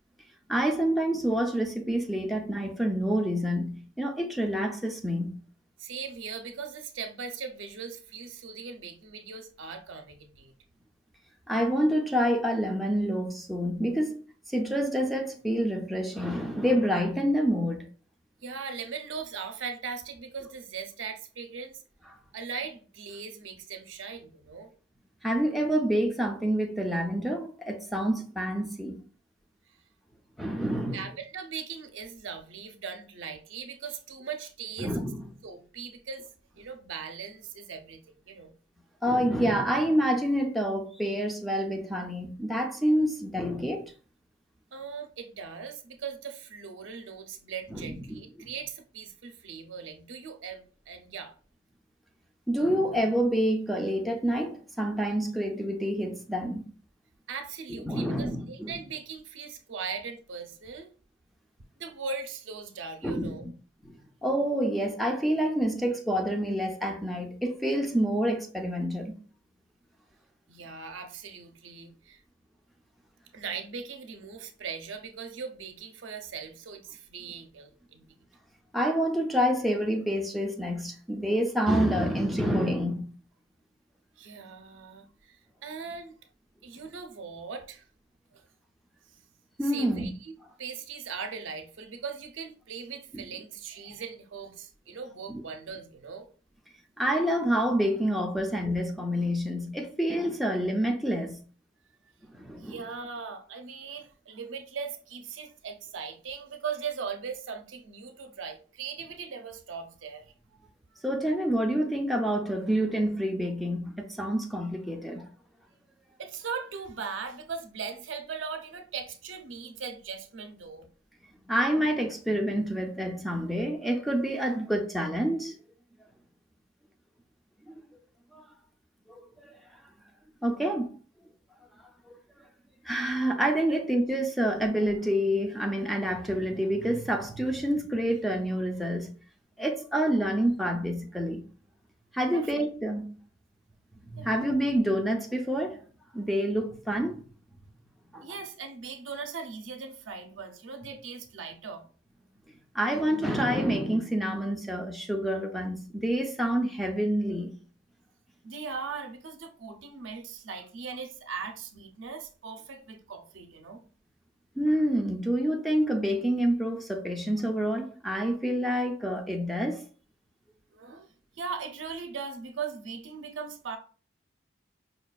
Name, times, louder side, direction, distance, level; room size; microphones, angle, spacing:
voice 1, 0.5-5.4 11.5-14.2 14.5-17.9 25.2-29.0 30.4-31.1 34.8-35.3 39.0-43.9 47.7-48.5 52.5-56.7 57.7-58.8 63.0-63.5 63.8-69.1 78.7-83.1 89.6-90.1 93.1-93.2 95.3-95.4 97.0-101.4 102.3-102.8 111.0-115.3 121.5-125.5 127.7-127.8 128.3-128.4 129.4-129.5 130.4-130.9 132.9-139.1 139.6-141.4 142.1-143.0 144.1-145.8 146.1-147.2 148.1-148.2 152.7-157.5 164.6-169.8, equal, ahead, 0.4 m, -28 dB
voice 2, 5.8-10.5 18.4-21.8 22.3-24.7 30.9-34.9 35.4-36.2 36.5-38.0 38.3-38.5 44.7-51.3 57.3-60.9 61.8-63.4 70.5-72.2 73.3-78.1 84.2-86.1 86.6-87.8 88.3-88.4 89.6-96.3 102.6-110.2 116.2-120.9 142.3-142.5 144.2-144.3 148.2-151.8 158.4-163.8 170.7-171.1 171.4-173.8, right 5 dB, 80° right, 0.5 m, -39 dB
5.1 x 2.3 x 2.2 m
head